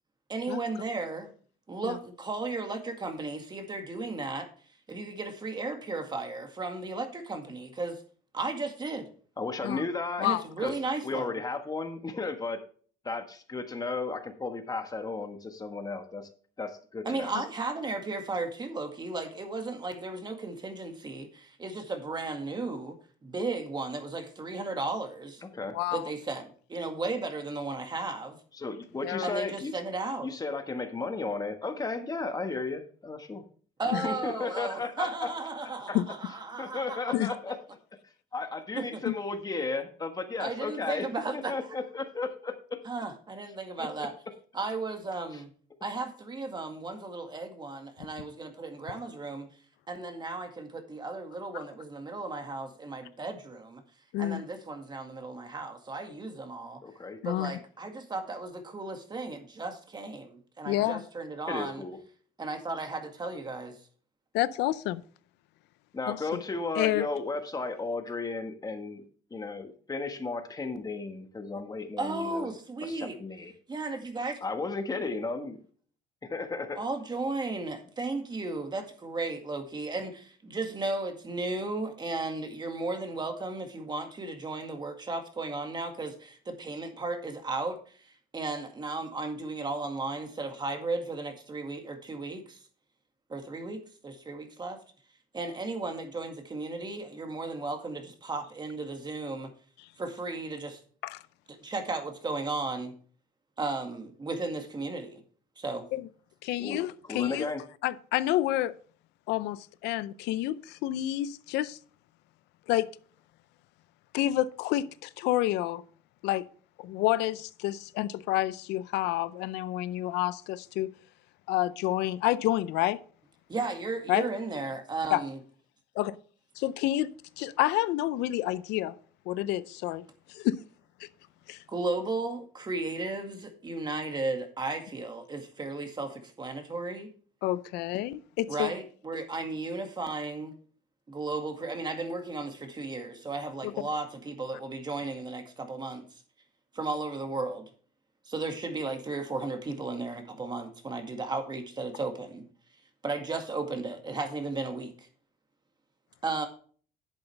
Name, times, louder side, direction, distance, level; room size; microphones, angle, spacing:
voice 1, 0.3-1.3 1.7-4.5 4.9-8.0 8.3-9.1 10.2-11.4 17.0-23.0 23.2-25.4 25.9-28.4 29.2-30.3 33.8-37.4 38.8-39.0 40.4-41.5 42.8-44.1 44.5-45.5 45.8-49.5 49.9-53.8 54.2-56.8 57.2-61.8 62.4-63.8 72.0-73.2 73.7-74.4 76.8-92.6 93.3-94.8 95.3-99.5 100.0-100.8 101.5-102.9 103.6-105.2 105.6-105.9 123.5-125.4 131.7-137.1 138.5-140.5 141.1-146.2 146.7-147.7 148.3-152.4 153.0-155.1 156.2-156.5, right 3 dB, 25° right, 2.0 m, -35 dB
voice 2, 9.4-10.3 10.6-10.7 11.0-12.6 13.0-16.3 16.6-17.3 25.5-25.8 28.6-29.7 30.2-33.4 33.9-35.3 35.9-36.0 36.6-37.6 38.3-41.0 41.3-42.8 43.8-44.1 56.8-57.2 61.5-62.0 65.9-69.0 69.3-72.5 72.8-73.5 74.4-75.6 76.2-76.8 106.6-106.8 107.1-107.6, left 3 dB, 20° left, 1.5 m, -34 dB
voice 3, 25.7-26.1 29.0-29.3 33.9-34.0 35.9-36.1 37.1-37.3 39.1-39.2 51.5-51.6 54.1-54.4 57.2-57.5 60.7-61.0 64.3-65.0 66.1-66.4 66.8-67.1 101.0-101.2 105.9-106.0 106.4-107.5 107.8-108.7 109.3-111.8 112.7-112.9 114.1-115.8 116.2-116.5 116.8-120.9 121.5-123.0 124.1-124.2 125.1-125.2 126.0-126.1 126.6-129.0 129.3-130.0 130.3-130.6 131.0-131.1 131.5-131.6 137.4-138.7 143.6-143.7, left 15 dB, 90° left, 0.5 m, -29 dB
11.0 x 7.9 x 3.4 m
cardioid pair, 110°, 17 cm